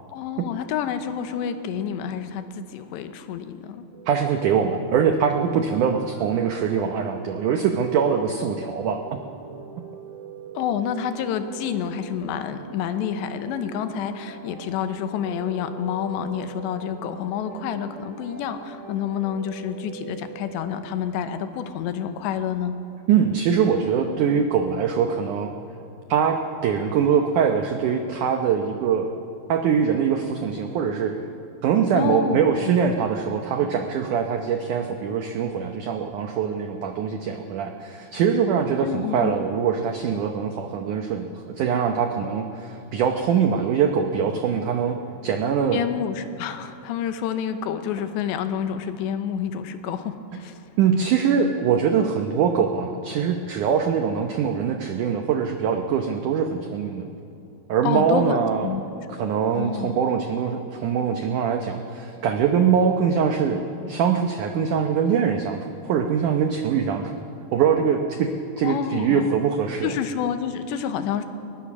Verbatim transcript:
哦，他钓上来之后是会给你们，还是他自己会处理呢？他是会给我们，而且他是会不停的从那个水里往岸上叼，有一次可能叼了个四五条吧。哦，那他这个技能还是蛮蛮厉害的。那你刚才也提到，就是后面也有养猫嘛，你也说到这个狗和猫的快乐可能不一样，那能不能就是具体的展开讲讲它们带来的不同的这种快乐呢？嗯，其实我觉得对于狗来说，可能它给人更多的快乐是对于它的一个，它对于人的一个服从性，或者是可能在某没有训练它的时候，它会展示出来它这些天赋，比如说寻回啊，就像我刚刚说的那种把东西捡回来，其实是会让人觉得很快乐的。如果是它性格很好、很温顺，再加上它可能比较聪明吧，有一些狗比较聪明，它能简单的边牧是吧？他们是说那个狗就是分两种，一种是边牧，一种是狗。嗯，其实我觉得很多狗啊，其实只要是那种能听懂人的指令的，或者是比较有个性的，都是很聪明的。而哦，都猫呢，很聪明是吧？可能从某种情况从某种情况来讲，感觉跟猫更像是相处起来更像是跟恋人相处，或者更像跟情侣相处。我不知道这个这个这个比喻合不合适。就是说，就是就是好像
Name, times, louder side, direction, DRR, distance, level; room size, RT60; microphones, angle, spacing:
voice 1, 0.1-3.9 10.5-22.7 31.9-32.4 38.8-39.4 45.7-50.6 57.8-58.8 59.6-59.9 68.6-69.3 69.8-71.3, left 8 dB, 90° left, 9 dB, 3.2 m, -28 dB
sound 1, 3.9-21.0, right 6 dB, 20° right, 2.9 m, -42 dB
voice 2, 4.1-9.0 23.1-25.5 26.1-26.4 26.6-29.1 29.5-31.2 31.6-45.0 45.2-45.8 50.8-57.1 57.7-58.7 59.2-63.6 63.9-67.1 67.5-69.9, right 7 dB, 90° right, 5 dB, 1.7 m, -23 dB
22.0 x 20.0 x 6.1 m, 2.8 s
omnidirectional pair, 5.0 m